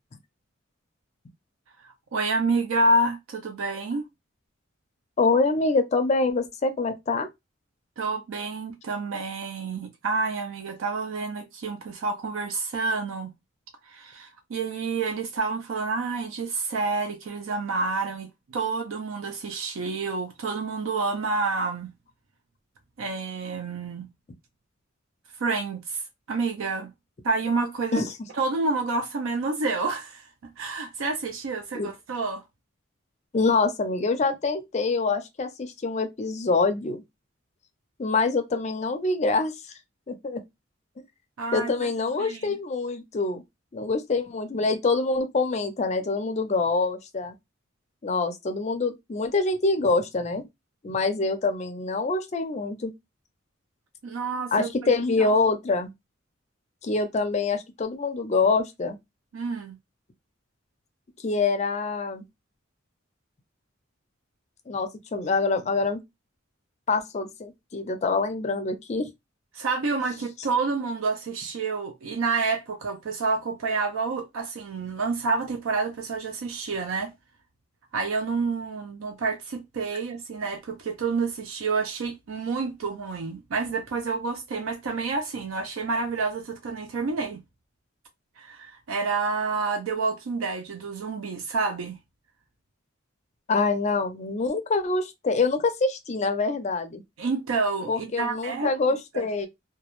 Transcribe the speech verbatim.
Oi, amiga, tudo bem? Oi, amiga, tô bem. E você, como é que tá? Tô bem também. Ai, amiga, tava vendo aqui um pessoal conversando e aí eles estavam falando, ai, de série que eles amaram e todo mundo assistiu, todo mundo ama é, Friends. Amiga, tá aí uma coisa que todo mundo gosta, menos eu. Você assistiu? Você gostou? Nossa, amiga, eu já tentei, eu acho que assisti um episódio, mas eu também não vi graça. Eu Ai, também não gostei gostei. muito. Não gostei muito. Mulher, e todo mundo comenta, né? Todo mundo gosta. Nossa, todo mundo, muita gente gosta, né? Mas eu também não gostei muito. Nossa, Acho eu que falei, teve não. outra que eu também acho que todo mundo gosta, Hum. que era, nossa, deixa eu... agora, agora passou de sentido, eu tava lembrando aqui. Sabe uma que todo mundo assistiu e na época o pessoal acompanhava, o- assim, lançava a temporada, o pessoal já assistia, né? Aí eu não, não participei, assim, na época, porque todo mundo assistiu, eu achei muito ruim. Mas depois eu gostei, mas também, assim, não achei maravilhosa, tanto que eu nem terminei. Era The Walking Dead, do zumbi, sabe? Ai, não, nunca gostei. Eu nunca assisti, na verdade, Então, e porque eu na nunca época. gostei.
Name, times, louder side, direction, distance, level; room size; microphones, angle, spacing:
voice 1, 1.8-4.1 8.0-13.3 13.9-21.9 23.0-24.1 25.4-26.0 26.3-26.9 27.2-28.0 28.3-30.3 30.6-32.4 41.4-41.9 42.2-42.6 54.0-54.9 55.2-55.4 59.3-59.8 69.5-77.1 77.9-87.4 88.4-92.0 97.2-98.7 99.1-99.3, right 3 dB, 85° right, 0.4 m, -28 dB
voice 2, 5.2-7.3 27.9-28.1 31.7-31.9 33.3-37.0 38.0-39.5 40.1-40.4 41.5-43.4 43.7-47.3 48.0-50.4 50.8-52.9 54.5-55.9 56.8-59.0 61.2-62.3 64.7-66.0 66.9-69.1 93.5-97.0 97.9-99.5, left 3 dB, 35° left, 0.4 m, -25 dB
2.2 x 2.0 x 2.9 m
head